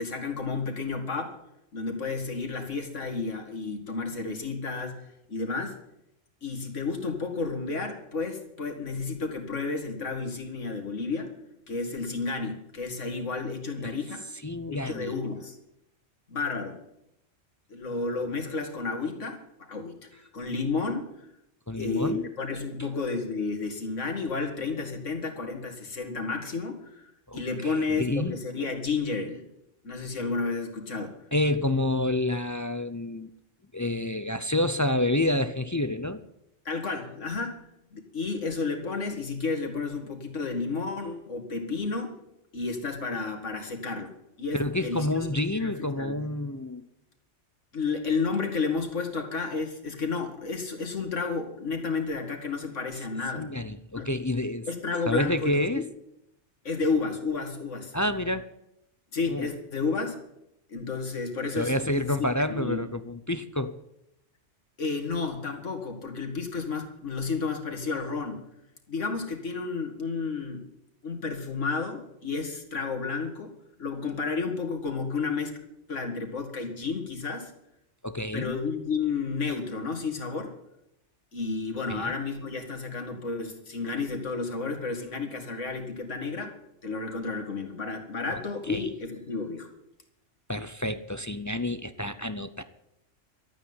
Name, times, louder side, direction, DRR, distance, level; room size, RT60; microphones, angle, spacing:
voice 1, 0.0-1.3 1.7-5.8 6.4-11.3 11.7-14.2 14.7-15.6 16.3-16.8 17.7-21.0 21.7-29.4 29.8-31.1 36.6-37.6 37.9-42.1 42.5-44.1 44.4-45.3 45.5-46.2 47.7-53.5 54.0-54.1 54.7-55.8 56.6-57.9 59.1-60.2 60.7-62.8 64.8-68.4 68.9-70.7 71.0-73.5 73.8-75.6 75.9-77.5 78.3-80.5 81.3-86.5 86.8-89.7, left 4 dB, 75° left, 3 dB, 2.6 m, -31 dB
voice 2, 14.4-15.1 21.7-22.3 27.3-28.3 31.3-33.3 33.7-36.2 44.5-46.8 53.4-54.7 55.1-55.9 57.9-58.5 59.3-59.5 61.5-63.8 78.0-78.6 81.9-82.1 88.3-88.4 88.7-88.9 90.5-92.6, left 1 dB, 25° left, 11 dB, 0.4 m, -28 dB
13.0 x 8.9 x 9.7 m, 0.83 s
omnidirectional pair, 1.3 m